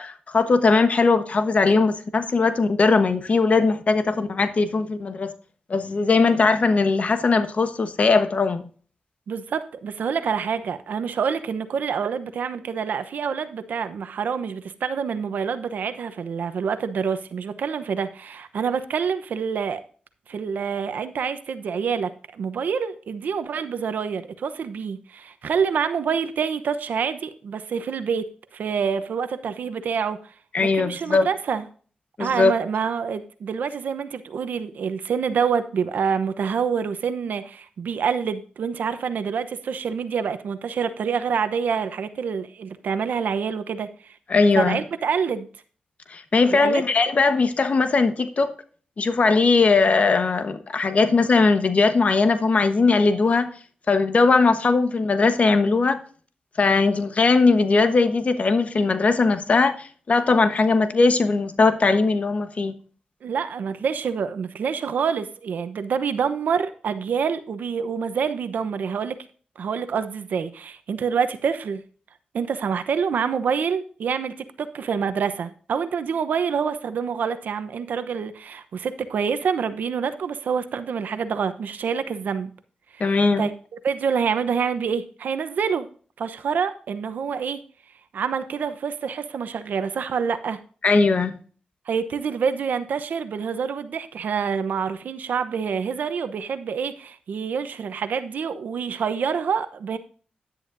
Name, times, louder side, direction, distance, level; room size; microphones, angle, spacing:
voice 1, 0.0-5.3 5.7-8.6 30.5-31.3 32.2-32.5 44.3-44.8 46.1-48.5 49.0-53.5 53.9-56.0 56.6-62.7 83.0-83.5 90.8-91.3, left 4 dB, 50° left, 1.2 m, -19 dB
voice 2, 9.3-19.8 20.3-28.3 28.5-30.2 30.6-31.7 32.2-44.2 44.5-45.5 46.5-46.8 63.2-69.2 69.6-71.8 72.3-82.5 82.9-83.5 83.8-85.9 86.2-87.6 88.1-90.6 91.9-100.0, right 6 dB, 80° right, 0.9 m, -27 dB
10.5 x 10.0 x 2.6 m
cardioid pair, 65°, 3 cm